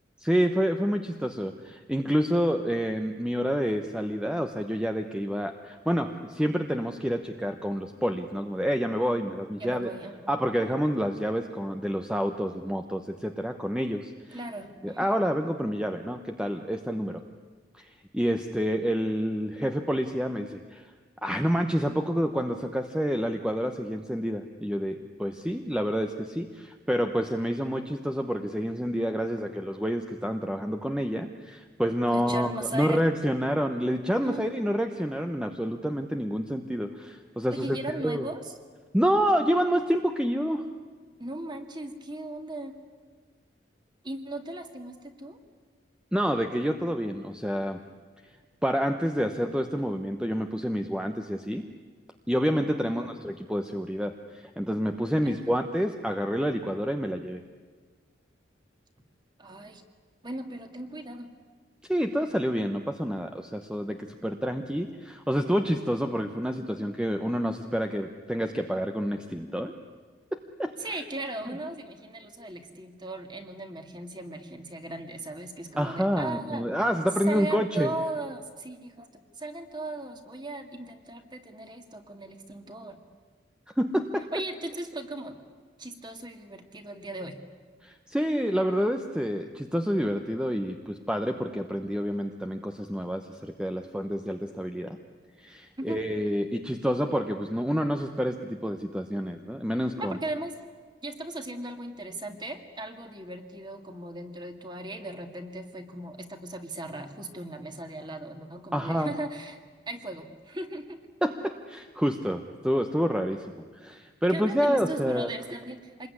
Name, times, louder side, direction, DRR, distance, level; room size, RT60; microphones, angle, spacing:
voice 1, 0.2-9.9 10.3-14.4 14.8-17.2 17.7-20.9 21.2-38.3 38.9-40.7 46.1-47.8 48.6-51.7 52.3-57.4 61.9-69.7 70.3-71.0 75.8-77.9 83.8-84.3 87.8-95.0 95.4-100.2 108.7-109.1 111.2-113.5 113.7-115.3, equal, 5° right, 5 dB, 0.9 m, -28 dB
voice 2, 9.6-10.3 14.3-15.1 32.1-33.0 34.2-34.5 37.5-38.5 41.2-42.8 44.0-45.4 53.0-53.1 55.2-55.6 59.4-59.8 60.2-61.3 70.8-76.7 77.3-79.1 79.4-83.0 84.3-85.3 85.8-87.4 95.8-96.0 100.0-100.5 101.0-109.6 109.9-111.0 114.3-116.1, right 2 dB, 25° right, 6 dB, 2.2 m, -37 dB
27.0 x 21.0 x 9.7 m, 1.5 s
head